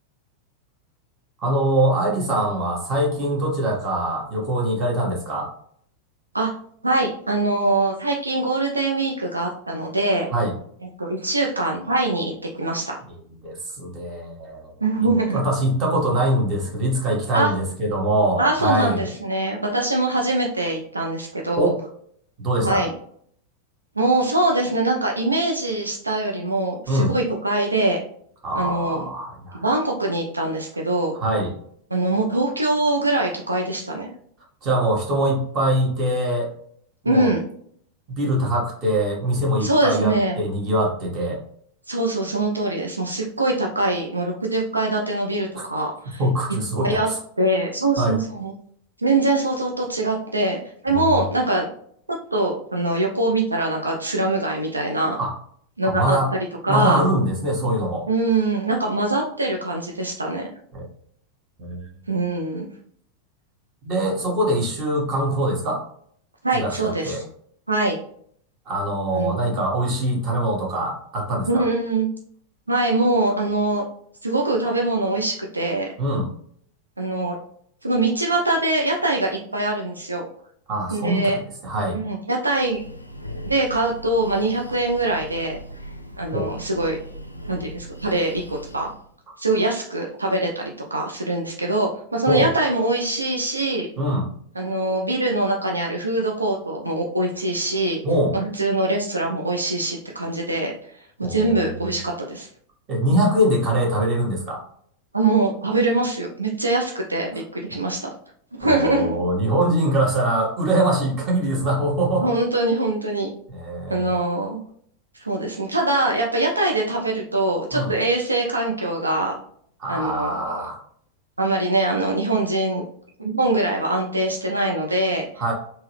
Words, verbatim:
あの、愛理さんは最近どちらか旅行に行かれたんですか？あ、はい。あのー最近ゴールデンウィークがあったので、はい。えっと、いっしゅうかんタイに行ってきました。いいですね。い私行ったことないんですけど、いつか行きたいんあ、ですけども、あ、そうなんではい。すね。私も初めて行ったんですけど、お、どうでしはい。た？もうそうですね。なんかイメージしたよりも、うん。すごい都会で、あの、ああ、いや、バンコクに行ったんですけど、はい。あの、もう東京ぐらい都会でしたね。じゃあもう人もいっぱいいて、うん。もうビル高くて、店もいっそうでぱいあっすね。て、賑わってて、そうそう、その通りです。もうすっごい高い、もうろくじゅっかい建てのビルとか、いっ僕、すごぱいあっいです。て、そうはい。そうそう。全然想像と違って、でも、なんか、ちょっと、あの、横を見たら、なんか、スラム街みたいなあ、あ、のがまだ、あったりとまだあか、るんですね、そういうのも。うん、なんか混ざってる感じでしたね。うえん。で、そこで一週間ほどですか？はい、いらっしゃって。そうです。はい。あのーうん。何か美味しい食べ物とかあったんですか？うん。はい、もう、あの、すごく食べ物美味しくて、うん。あの、その道端で屋台がいっぱいあるんですよ。ああ、そうみたいで、ですね。はい。うん、屋台で買うと、まあ、にひゃくえんぐらいで、あの、お、すごい、なんていうんですか、タレいっことか、すごい安く食べれたりとかするんですけど、まあ、その屋お、台も美味しいし、うん。あの、ビルの中にあるフードコートも美味しいし、まあ、お、普通のレストランも美味しいしって感じで、もう全部美味しお。かったです。え、にひゃくえんでカレー食べれるんですか？あ、もう食べれますよ。めっちゃ安くてびっくりしました。おー、日本人からしたら羨ましい限りですな。おー。本当に本当に。あえのそうですね。ただ、やっぱ屋台で食べると、ちょっとー、うん。衛生環境が、あのああまりね、あの、日本人、日本ぐらいは安定してないので、あ、はい。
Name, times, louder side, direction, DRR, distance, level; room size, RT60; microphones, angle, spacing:
voice 1, 1.4-5.5 10.3-10.5 13.4-14.7 15.0-19.1 21.5-21.7 22.4-22.8 26.9-27.1 28.4-29.6 31.2-31.5 34.6-36.5 37.0-37.3 38.1-41.4 46.2-47.2 48.0-48.2 50.9-51.1 55.2-55.3 55.9-56.3 56.7-58.0 60.7-60.8 61.6-61.9 63.8-65.8 66.5-67.2 68.7-71.6 76.0-76.3 80.7-82.0 86.3-86.5 92.3-92.5 94.0-94.3 98.0-98.3 101.2-101.7 102.9-104.6 108.6-112.3 113.5-114.1 117.7-117.9 119.8-120.8 125.4-125.5, right 1 dB, 35° right, -2 dB, 1.5 m, -23 dB
voice 2, 6.8-10.3 11.0-13.0 14.8-15.4 17.3-17.5 18.4-21.7 22.6-22.9 24.0-28.0 28.5-29.0 29.5-31.1 31.9-34.1 37.0-37.5 39.6-40.4 41.9-46.2 46.8-47.1 47.4-48.5 49.0-51.7 52.3-55.2 55.8-56.2 56.6-57.0 58.1-60.5 62.1-62.7 66.4-67.2 67.7-68.0 69.1-69.6 71.5-72.1 72.7-73.8 74.2-75.9 77.0-77.3 77.8-80.3 80.9-81.4 81.9-82.8 83.5-85.6 86.2-87.0 87.5-88.9 89.4-93.9 94.6-98.0 98.3-100.7 101.0-102.5 105.1-108.1 108.6-109.1 112.2-113.3 113.9-114.6 115.2-119.3 119.9-120.6 121.4-122.8 123.2-125.3, right 2 dB, 80° right, 0 dB, 0.5 m, -23 dB
Breathing, 82.5-89.1, equal, 85° left, 0.4 m, -39 dB
3.6 x 2.9 x 3.1 m, 0.62 s
figure-of-eight pair, 90°, 0 cm